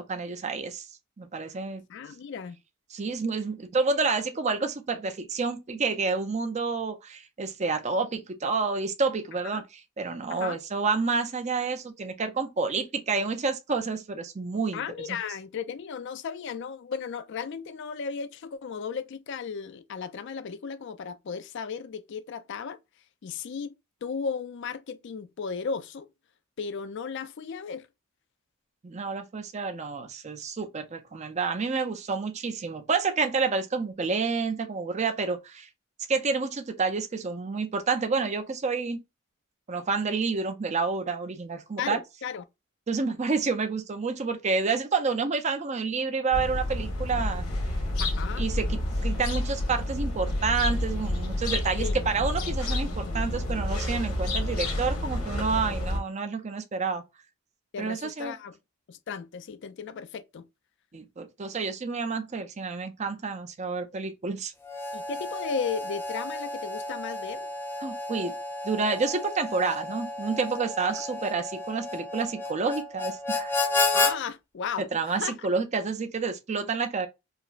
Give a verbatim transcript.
tocan ellos ahí, es me parece Ah, mira. sí, es muy es todo el mundo lo ve así como algo súper de ficción, y que que un mundo, este, atópico y todo, distópico, perdón, pero no, Ajá. eso va más allá de eso, tiene que ver con política y muchas cosas, pero es muy Ah, mira, interesante. entretenido, no sabía, no, bueno, no, realmente no le había hecho como doble clic al, a la trama de la película como para poder saber de qué trataba y sí tuvo un marketing poderoso, pero no la fui a ver. No la fuese a ver, no, es es súper recomendada. A mí me gustó muchísimo. Puede ser que a gente le parezca como que lenta, como aburrida, pero es que tiene muchos detalles que son muy importantes. Bueno, yo que soy bueno, fan del libro, de la obra original como tal, Claro, claro. entonces me pareció, me gustó mucho, porque de veces cuando uno es muy fan como de un libro y va a ver una película y Ajá, se qui- quitan muchas partes importantes, mu- muchos detalles que sí. para uno quizás son importantes, pero no se tienen en cuenta el director, como que uno, ay, no, no es lo que uno esperaba. Te Pero eso sí, resulta frustrante, sí, te entiendo perfecto. sí, por- entonces yo soy muy amante del cine, a mí me encanta demasiado ver películas. ¿Y qué tipo de, de trama es la que te gusta más ver? Uy, dura, yo soy por temporadas, ¿no? Un tiempo que estaba súper así con las películas psicológicas, Ah, de wow. trama psicológica, esas así que te explotan la cabeza.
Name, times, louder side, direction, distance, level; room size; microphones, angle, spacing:
voice 1, 0.1-0.9 1.2-1.8 2.9-14.8 15.1-15.2 28.8-35.7 36.1-39.0 39.7-42.0 42.9-47.4 48.4-57.0 57.8-58.3 60.9-64.5 67.8-68.4 68.6-73.5 74.9-77.1, right 4 dB, 30° right, 0.5 m, -29 dB
voice 2, 1.9-2.6 9.5-9.6 10.3-10.6 14.7-22.8 23.2-23.7 24.0-26.1 26.6-27.9 41.8-42.4 48.0-48.5 51.8-51.9 57.7-58.6 58.9-60.5 64.9-67.5 73.9-75.5, left 6 dB, 55° left, 0.4 m, -35 dB
sound 1, 46.3-56.0, left 1 dB, 85° left, 1.3 m, -29 dB
Harmonica, 64.6-74.2, left 2 dB, 10° left, 0.6 m, -31 dB
4.8 x 2.0 x 2.4 m
head